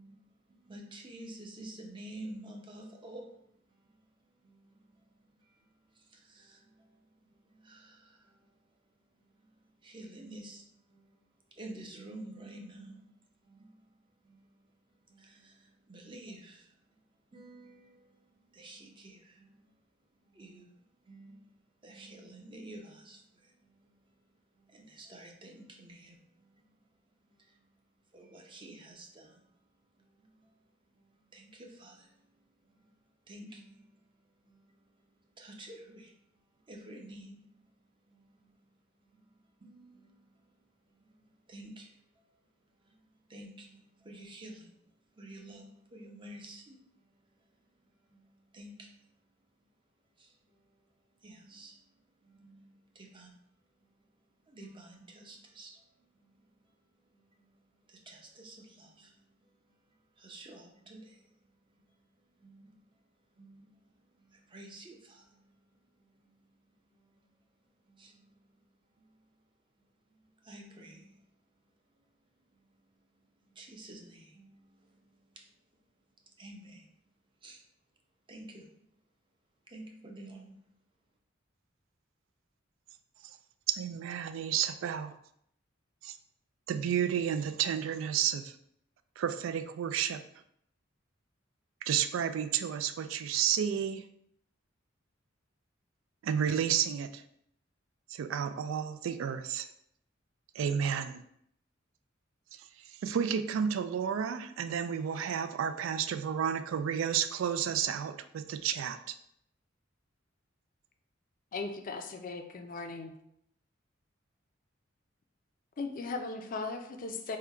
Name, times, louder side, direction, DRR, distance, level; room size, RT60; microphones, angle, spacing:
voice 1, 0.0-8.7 8.9-17.0 17.3-19.8 20.1-33.0 33.3-42.4 42.6-49.2 49.6-49.7 50.2-53.4 53.8-54.1 54.4-69.3 70.1-71.4 71.9-75.5 76.3-76.9 77.4-77.6 78.3-78.9 79.7-80.6, right 1 dB, 25° right, 1 dB, 0.6 m, -52 dB
voice 2, 83.7-85.1 86.0-86.2 86.7-88.6 89.2-90.2 91.8-94.1 96.2-97.2 98.1-99.7 100.6-101.2 102.5-109.2, right 8 dB, 80° right, 12 dB, 0.3 m, -31 dB
voice 3, 111.5-113.2 115.8-117.4, left 3 dB, 45° left, 5 dB, 0.4 m, -38 dB
3.7 x 2.2 x 4.3 m, 0.72 s
head